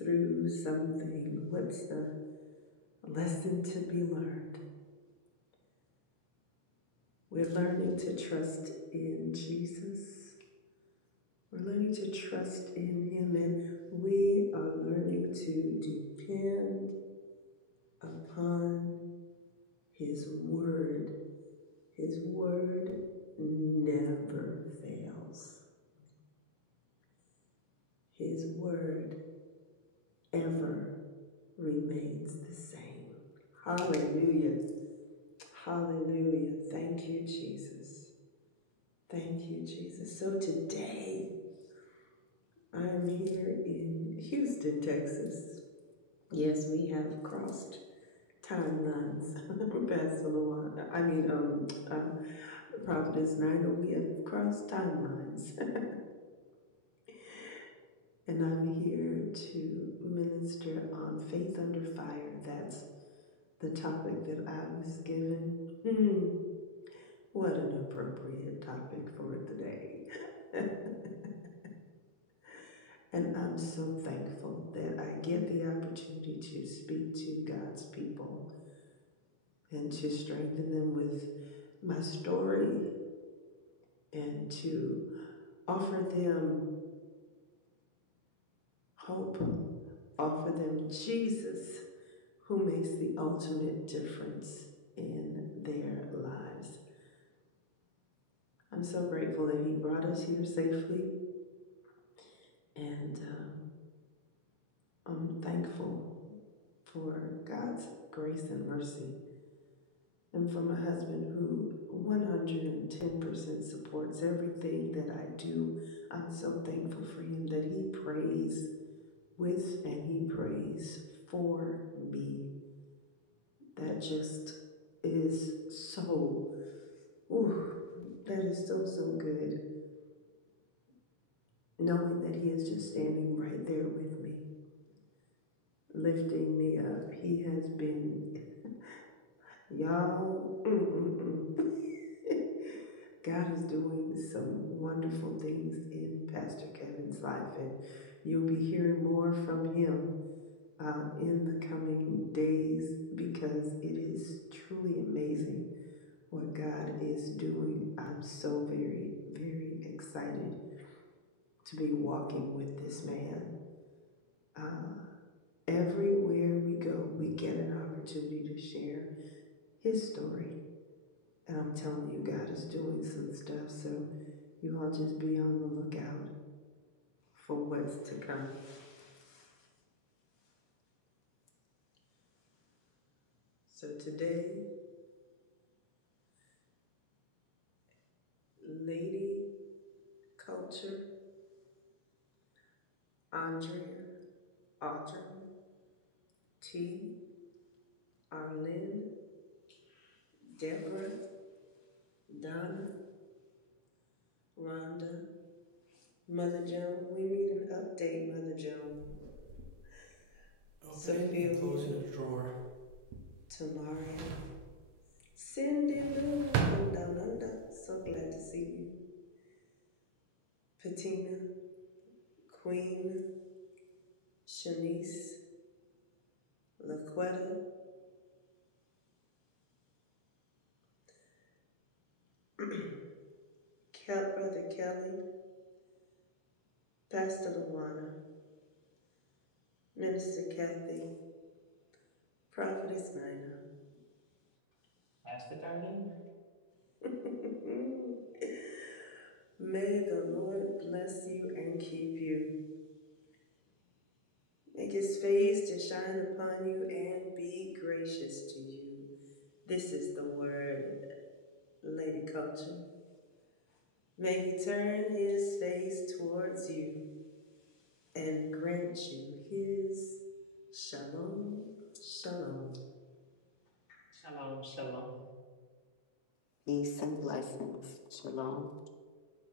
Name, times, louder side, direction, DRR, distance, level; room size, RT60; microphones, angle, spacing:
voice 1, 0.0-2.1 3.0-4.6 7.3-10.3 11.5-16.9 18.0-19.0 20.0-21.1 22.0-23.0 23.4-25.5 26.0-26.1 28.2-29.1 30.3-30.9 31.6-33.2 33.5-34.7 35.5-38.0 39.1-41.3 41.7-42.0 42.7-45.6 46.3-47.6 48.4-51.6 51.9-55.8 57.1-57.7 58.3-62.8 63.6-65.5 65.8-66.4 66.9-70.3 70.5-71.3 72.4-78.4 79.7-82.9 84.1-85.4 85.7-86.6 89.0-89.6 90.2-91.8 92.4-94.7 95.0-96.7 98.7-101.1 102.2-102.5 102.8-103.7 105.1-106.1 106.9-109.1 110.3-118.6 119.4-121.0 121.3-122.4 123.8-124.4 125.0-126.7 127.3-129.5 131.8-134.5 135.9-138.2 138.8-139.1 139.4-150.1 150.8-155.7 156.3-160.5 160.8-161.0 161.7-163.5 164.5-165.2 165.7-169.4 169.8-170.5 171.5-174.0 174.6-176.2 177.4-179.5 183.7-184.6 188.6-189.5 190.4-191.0 193.3-194.0 194.8-195.5 196.6-197.1 198.3-199.1 199.9-200.1 200.4-201.2 202.3-202.9 204.6-205.3 206.3-209.1 209.9-210.1 210.4-210.5 210.9-212.0 213.5-214.3 215.4-217.5 217.8-218.9 220.8-221.4 222.5-223.2 224.5-225.4 226.8-227.6 232.6-233.1 233.9-235.2 237.1-238.1 240.0-241.1 242.5-243.6 247.0-249.3 249.6-252.5 254.7-259.0 259.7-260.9 261.8-262.9 264.2-267.1 268.1-270.1 270.7-272.8 273.9-274.1, left 3 dB, 50° left, 1 dB, 1.9 m, -35 dB
sound 1, 208.9-209.9 210.4-210.5 210.8-213.5 213.8-214.6 215.7-217.5 217.9-218.6, right 4 dB, 80° right, 2.6 m, -37 dB
voice 2, 245.2-246.2 274.1-275.2, equal, 55° right, -6 dB, 0.5 m, -42 dB
voice 3, 276.7-278.9, left 5 dB, 80° left, 5 dB, 2.1 m, -37 dB
10.0 x 4.9 x 6.0 m, 1.5 s
omnidirectional pair, 3.6 m